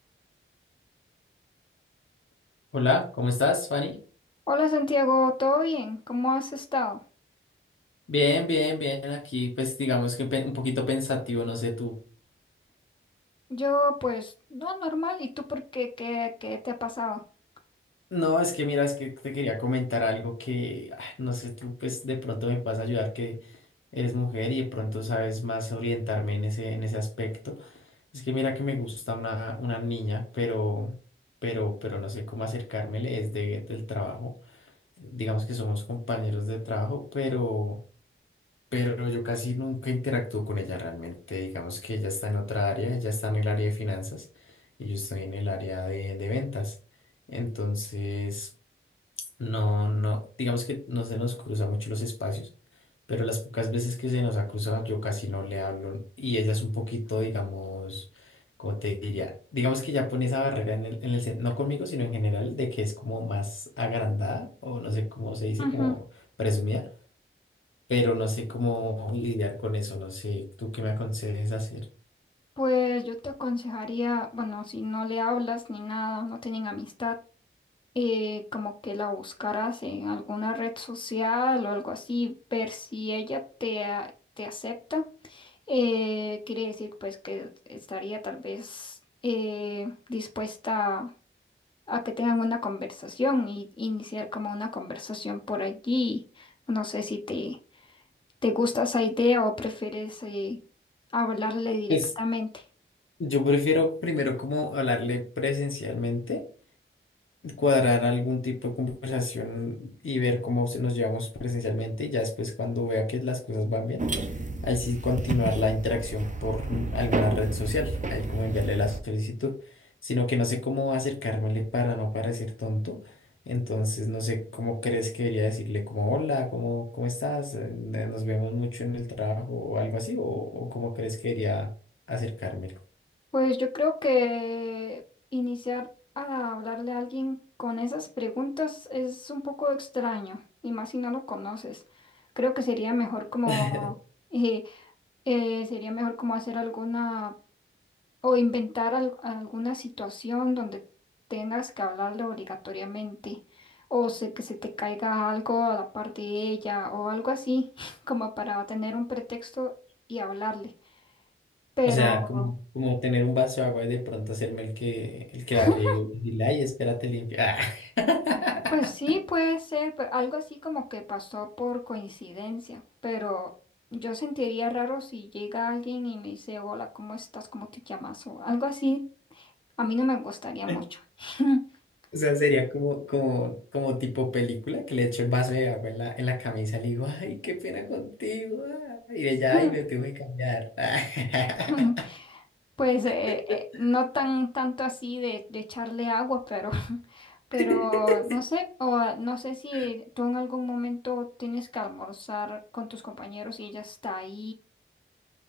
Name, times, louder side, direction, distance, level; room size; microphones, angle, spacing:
voice 1, 2.7-4.0 8.1-12.0 18.1-23.4 23.9-27.7 28.1-31.0 31.4-34.3 35.0-37.8 38.7-44.2 44.8-46.7 47.3-48.5 49.4-52.5 53.1-58.3 58.6-66.0 66.4-66.9 67.9-71.9 101.9-102.1 103.2-106.5 107.4-114.4 114.6-119.7 120.0-123.1 123.5-131.7 132.1-132.7 143.5-143.9 161.9-168.9 180.7-180.8 182.1-192.1 193.5-193.9 197.5-198.2 199.7-199.9, left 2 dB, 70° left, 0.9 m, -28 dB
voice 2, 4.5-7.0 13.5-17.2 65.6-65.9 72.6-77.1 78.0-84.1 84.4-89.0 89.2-91.1 91.9-97.6 98.4-100.6 101.1-102.6 133.3-135.0 135.3-135.9 136.2-142.1 142.4-143.9 144.3-144.9 145.3-147.3 148.2-150.8 151.3-159.7 160.1-160.7 161.8-162.5 165.5-165.9 168.7-173.5 173.9-179.0 179.3-179.5 179.8-180.8 181.2-181.6 189.5-189.7 191.6-192.3 192.8-204.5, left 3 dB, 25° left, 0.6 m, -29 dB
sound 1, 114.0-119.0, right 3 dB, 35° right, 0.5 m, -31 dB
5.4 x 3.4 x 2.4 m
wide cardioid pair, 65°, 21 cm